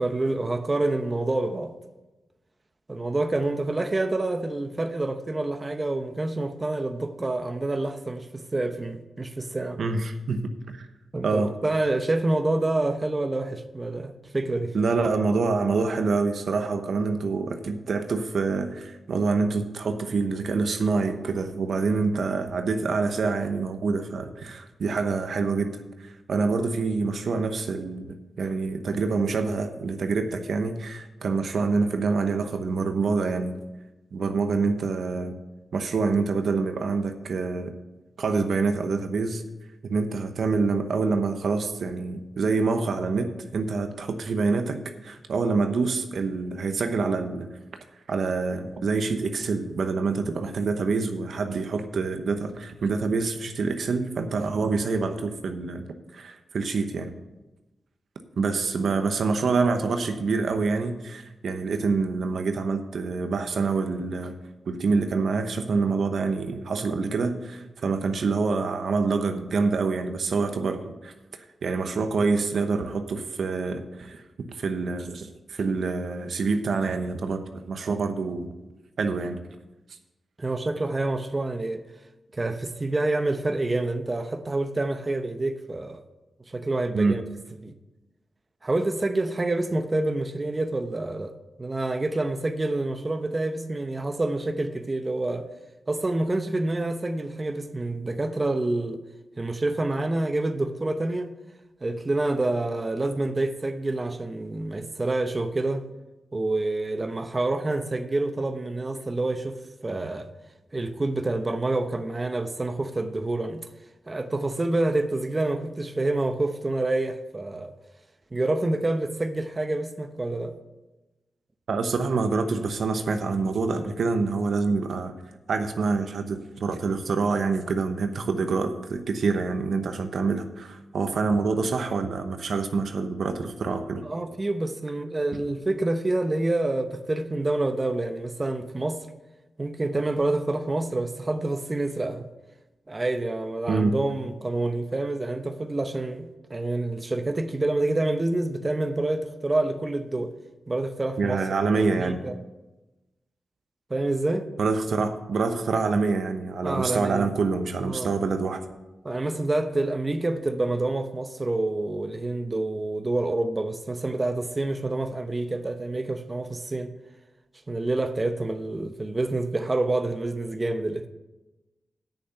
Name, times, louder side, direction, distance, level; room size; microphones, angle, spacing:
voice 1, 0.0-1.7 2.9-9.8 11.1-14.8 80.4-81.8 82.3-86.0 86.5-87.3 87.6-87.7 88.6-91.3 91.6-95.5 95.9-99.0 99.4-101.3 101.8-105.9 106.3-109.6 109.8-110.3 110.7-113.7 114.1-117.7 118.3-120.5 134.0-139.1 139.6-142.2 142.9-150.3 150.7-151.4 151.7-152.4 153.9-154.5 156.6-157.3 157.8-158.1 159.0-166.9 167.7-171.1, right 2 dB, 30° right, 0.8 m, -27 dB
voice 2, 9.8-10.4 10.7-10.9 11.2-11.5 14.7-25.7 26.0-33.6 34.1-35.4 35.7-37.7 38.2-39.4 39.8-47.5 48.1-55.8 56.1-57.1 58.4-64.3 64.7-71.1 71.6-74.2 74.5-78.5 79.0-79.4 86.9-87.2 121.7-125.1 125.5-134.0 143.7-143.9 151.2-152.2 154.6-158.7, right 4 dB, 70° right, 1.0 m, -26 dB
8.4 x 6.7 x 7.9 m
cardioid pair, 65°, 0 cm